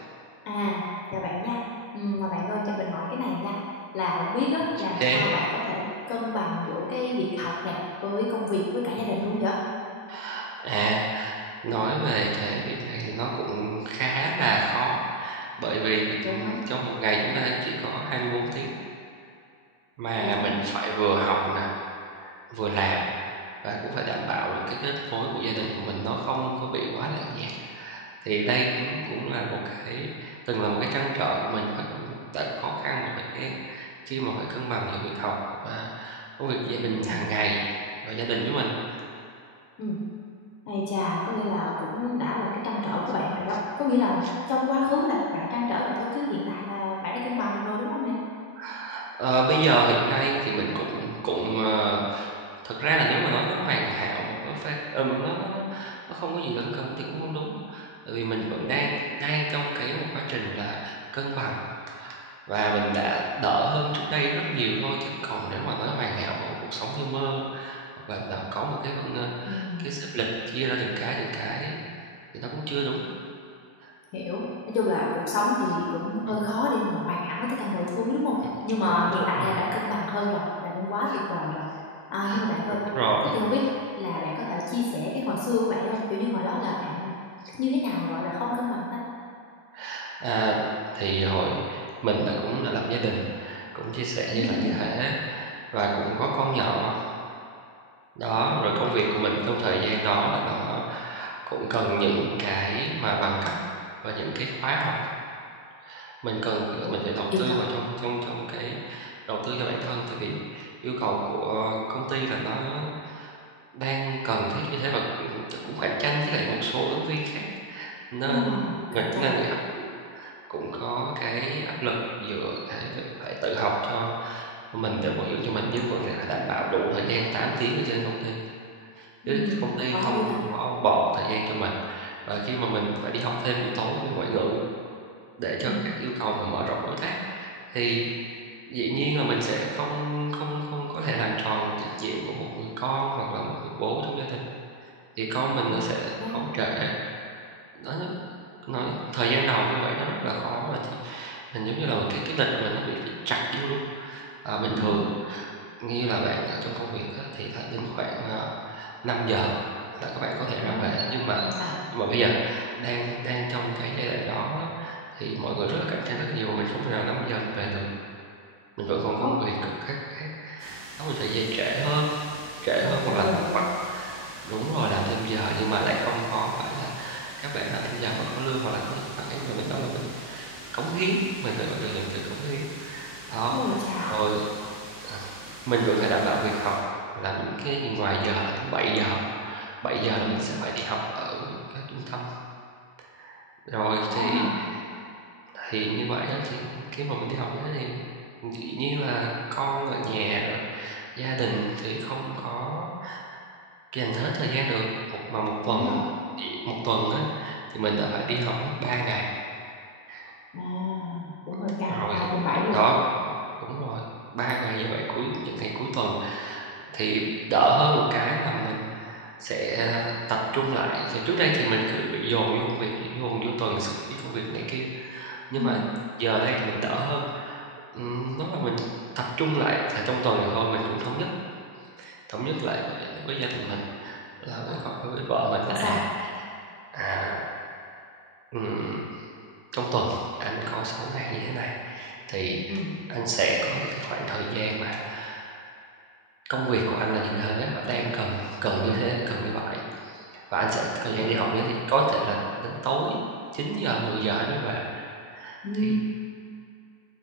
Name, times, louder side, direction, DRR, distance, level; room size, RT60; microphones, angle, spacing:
voice 1, 0.5-0.8 1.1-1.6 1.9-3.6 3.9-9.6 16.2-16.6 20.2-20.5 37.0-37.3 39.8-40.0 40.7-48.2 58.3-58.9 69.5-70.0 74.1-78.4 78.6-81.7 82.1-82.8 83.3-83.6 84.0-87.1 87.5-89.0 94.3-94.8 98.7-99.0 106.7-107.0 107.3-107.6 118.2-119.3 129.2-130.4 135.6-135.8 145.7-146.0 146.2-146.4 154.7-155.0 160.6-160.9 161.4-161.8 169.2-169.3 172.8-173.6 183.5-184.2 190.2-190.5 194.1-194.6 205.7-206.0 210.5-212.8 225.6-225.8 234.7-234.8 235.8-236.0 242.7-242.9 251.2-251.5 255.6-255.9, left 2 dB, 75° left, -4 dB, 2.0 m, -28 dB
voice 2, 5.0-5.3 10.1-11.4 11.6-18.7 20.0-21.7 22.2-35.3 35.6-39.0 44.2-44.3 48.6-52.3 52.6-73.0 73.8-73.9 78.8-79.6 81.0-81.2 81.7-81.8 82.2-83.4 89.7-97.2 98.2-103.6 104.0-104.9 105.8-113.4 113.7-119.9 120.1-128.4 128.8-134.6 135.4-138.1 138.7-144.4 144.8-144.9 145.2-146.9 147.8-155.5 155.8-167.9 168.8-172.2 172.6-173.6 173.9-184.4 185.0-185.3 185.6-186.8 187.1-192.4 193.2-193.4 193.7-194.8 195.5-198.1 198.4-203.5 203.9-206.0 206.4-209.3 210.1-210.3 211.5-212.3 212.7-213.0 213.2-213.3 213.6-214.1 214.3-225.8 226.2-227.7 227.9-228.9 229.2-231.3 232.0-236.3 236.9-237.4 238.5-239.3 239.7-242.8 243.1-245.5 246.5-253.2 253.5-255.9, right 3 dB, 85° right, 0 dB, 2.5 m, -28 dB
sound 1, 170.6-186.8, right 1 dB, 70° right, 2.6 m, -43 dB
7.3 x 3.2 x 4.4 m, 2.5 s
omnidirectional pair, 4.0 m